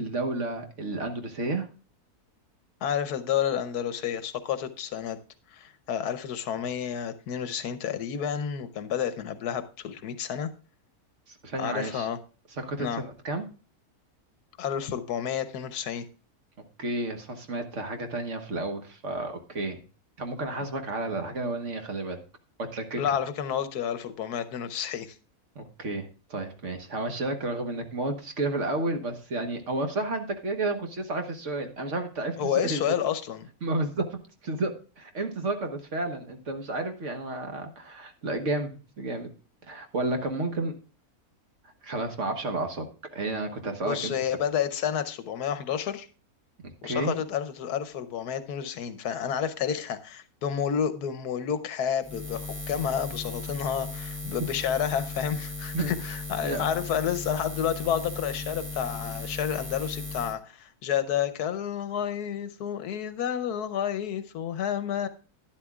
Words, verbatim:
الدولة الأندلسية. عارف الدولة الأندلسية سقطت سنة آه، ألف وتسعمية اتنين وتسعين تقريبا، وكان بدأت من قبلها ب ثلاثمية سنة. س- ثانية عارفها معلش، اه. سقطت سنة نعم، كام؟ ألف وأربعمية اتنين وتسعين. أوكي، أصلا سمعت حاجة تانية في الأول فا أوكي. طب ممكن أحاسبك على الحاجة الأولانية، خلي بالك لا، على وأتلكك. فكرة أنا قلت ألف وأربعمية اتنين وتسعين. أوكي طيب ماشي، همشي لك رغم إنك ما قلتش كده في الأول، بس يعني هو بصراحة أنت كده كده ما كنتش لسه عارف السؤال، أنا مش عارف أنت عرفت هو إيه السؤال السؤال إزاي. أصلا؟ ما بالظبط بالظبط، امتى سقطت فعلا أنت مش عارف يعني ما. لا جامد جامد. ولا كان ممكن. خلاص ما اعرفش على اعصابك، هي انا كنت هسألك بص، امتى هي سقط. بدأت سنة سبعمية وحداشر اوكي. وسقطت ألف ألف وأربعمية اتنين وتسعين، فأنا عارف تاريخها بملو- بملوكها، ب- بحكامها، بسلاطينها، ب- بشعرها، فاهم؟ عارف، أنا لسه لحد دلوقتي بقعد أقرأ الشعر بتاع الشعر الأندلسي بتاع جادك الغيث إذا الغيث هما.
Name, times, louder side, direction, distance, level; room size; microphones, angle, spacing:
voice 1, 0.0-1.7 11.3-12.1 12.6-13.4 16.8-19.8 20.2-22.2 22.6-23.0 25.5-33.0 33.6-39.3 39.7-40.8 41.8-42.9 43.1-44.1 46.6-47.1 55.7-55.9 56.4-56.7, right 2 dB, 50° right, 1.5 m, -31 dB
voice 2, 2.8-5.2 5.5-10.5 11.6-12.2 12.8-13.0 14.6-16.0 23.0-25.2 32.4-33.5 43.8-46.1 46.8-65.1, left 8 dB, 80° left, 1.3 m, -30 dB
Buzz, 52.0-60.4, left 3 dB, 15° right, 0.4 m, -37 dB
12.0 x 10.5 x 2.3 m
omnidirectional pair, 1.6 m